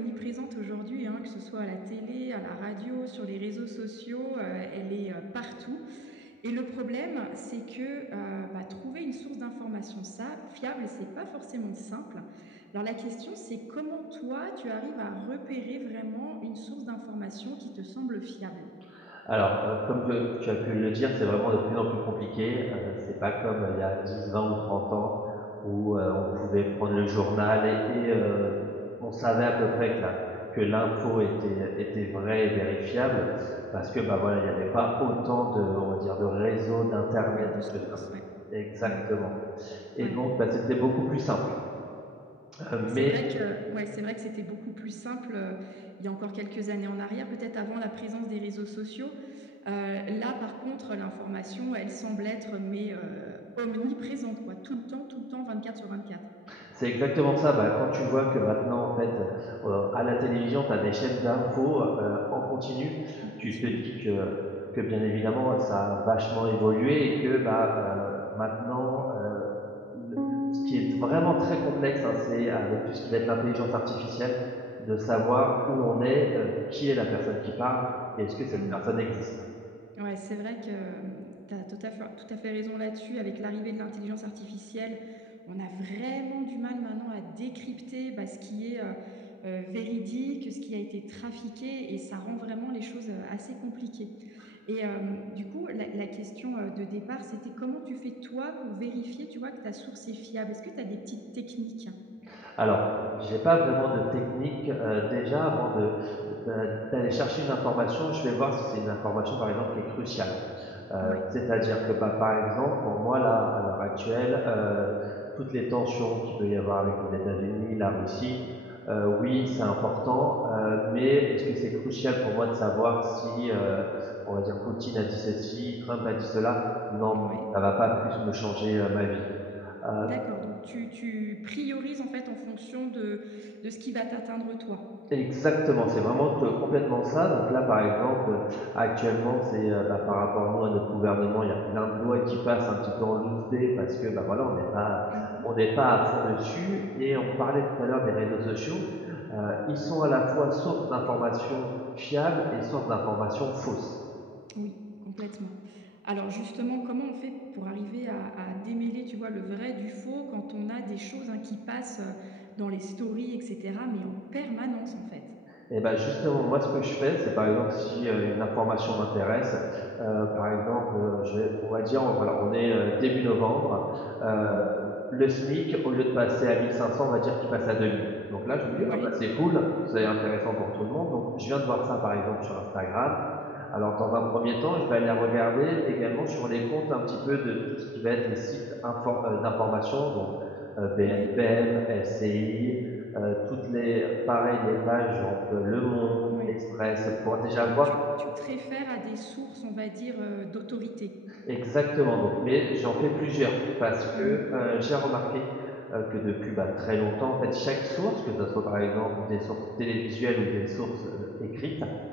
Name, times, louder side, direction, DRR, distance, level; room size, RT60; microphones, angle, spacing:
voice 1, 0.0-18.7 37.2-38.2 38.8-39.0 40.0-40.2 43.0-56.2 63.2-63.8 78.5-78.8 80.0-101.9 111.0-111.2 127.1-127.5 130.0-134.8 145.1-145.5 154.6-154.7 155.0-165.2 174.4-174.7 178.7-179.1 191.0-191.3 196.3-196.5 197.6-197.8 198.4-201.1 204.1-204.4, right 2 dB, 60° right, 7 dB, 0.7 m, -35 dB
voice 2, 18.9-28.6 29.0-30.1 30.5-37.5 37.9-38.0 38.5-39.3 39.6-41.5 42.6-43.1 56.5-63.7 64.0-64.3 64.7-69.6 69.9-74.3 74.8-77.8 78.2-79.3 102.3-118.4 118.7-126.6 126.9-127.2 127.5-129.2 129.6-130.1 135.1-145.0 145.4-153.9 165.5-183.2 183.5-192.7 193.1-197.9 201.5-211.9, equal, 5° right, -5 dB, 0.8 m, -27 dB
sound 1, 70.2-74.1, left 1 dB, 25° right, 0.4 m, -34 dB
17.0 x 6.4 x 3.7 m, 2.6 s
head